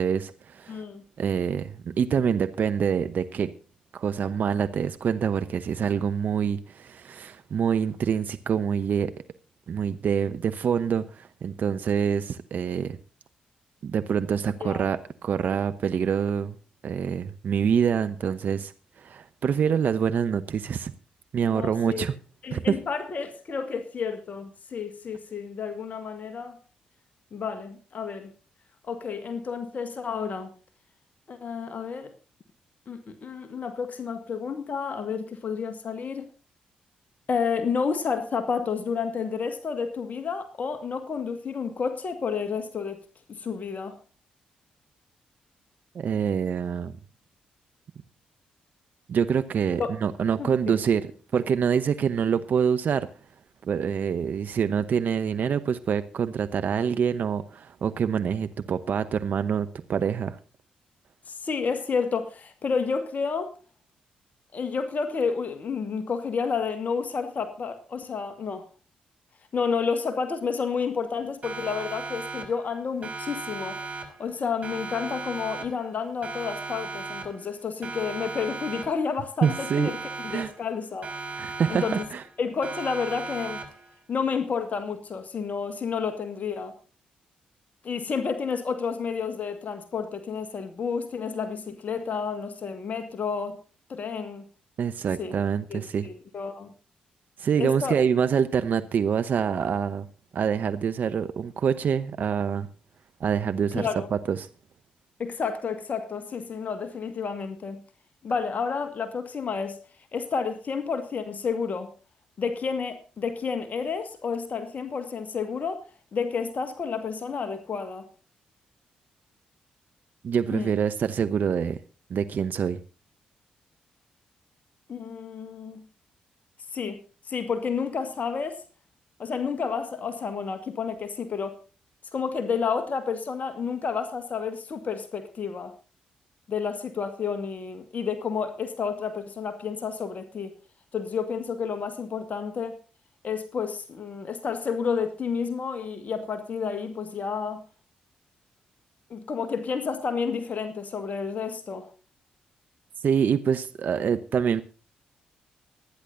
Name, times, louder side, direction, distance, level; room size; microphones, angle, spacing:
voice 1, 0.0-0.8 1.2-3.5 3.9-9.1 9.7-13.0 13.8-16.6 16.8-18.7 19.0-20.9 21.3-22.2 22.5-22.8 45.9-46.9 49.1-53.1 53.6-60.4 79.4-79.9 80.3-80.5 81.4-82.2 94.8-96.1 97.4-100.1 100.3-102.7 103.2-104.5 120.2-121.8 122.1-122.8 153.0-154.6, right 7 dB, 55° right, 0.8 m, -26 dB
voice 2, 0.7-1.0 14.6-14.9 21.5-22.1 22.4-26.6 27.3-28.3 28.9-30.5 31.3-32.1 32.9-36.3 37.3-43.0 43.3-44.0 49.8-49.9 50.4-50.8 61.3-63.5 64.5-68.7 69.5-73.8 74.2-80.0 80.2-81.1 81.7-82.0 82.4-83.6 84.1-86.8 87.8-93.6 93.9-94.4 95.2-95.3 95.7-96.7 97.6-98.0 103.7-104.1 105.2-107.8 108.2-109.8 110.1-111.9 112.4-115.8 116.1-118.1 120.5-120.7 124.9-125.8 126.7-127.0 127.3-128.6 129.2-131.5 132.1-135.7 136.5-140.5 140.9-142.7 143.2-147.6 149.1-151.9, left 5 dB, 50° left, 1.7 m, -30 dB
Siren, 71.4-72.7 73.0-74.3 74.6-75.9 76.2-77.5 77.8-79.1 79.4-80.7 81.0-82.3 82.6-83.9, right 3 dB, 40° right, 4.7 m, -37 dB
24.5 x 10.0 x 2.6 m
hypercardioid pair, 40°, 3 cm